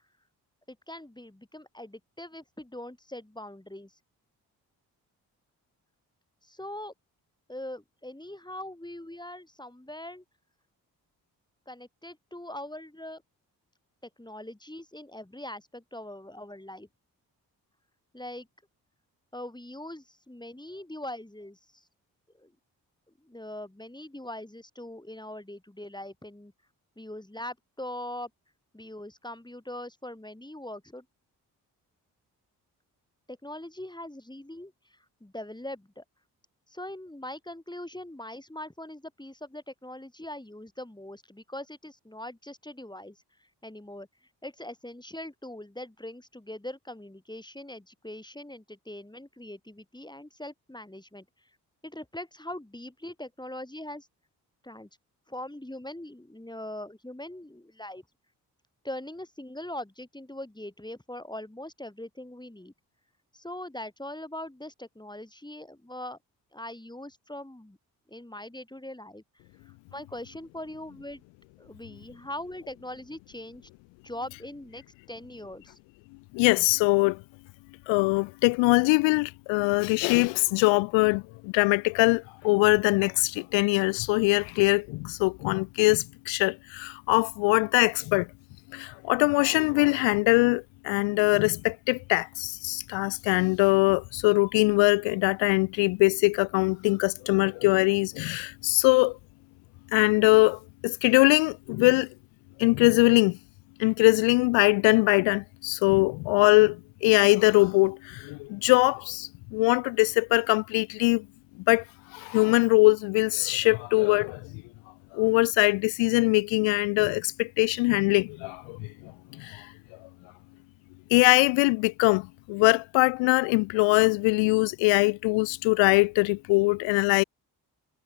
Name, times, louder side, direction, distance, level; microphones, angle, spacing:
voice 1, 0.7-3.9 6.4-6.9 7.5-10.2 11.7-13.2 14.2-16.9 18.1-18.5 19.3-21.8 22.4-22.5 23.2-26.5 27.0-28.3 28.7-31.1 33.3-36.0 36.7-43.2 43.6-44.1 44.4-51.3 51.8-54.1 54.6-54.9 55.3-58.0 58.8-62.7 63.3-66.2 66.5-67.8 68.1-69.2 69.6-71.2 71.6-73.6 74.0-75.8, left 1 dB, 10° left, 7.5 m, -41 dB
voice 2, 76.3-77.2 77.9-88.3 88.7-99.2 99.9-102.1 102.6-103.4 103.8-111.2 111.7-111.8 112.1-114.4 115.1-119.7 121.1-127.2, left 25 dB, 80° left, 0.6 m, -22 dB
hypercardioid pair, 40°, 44 cm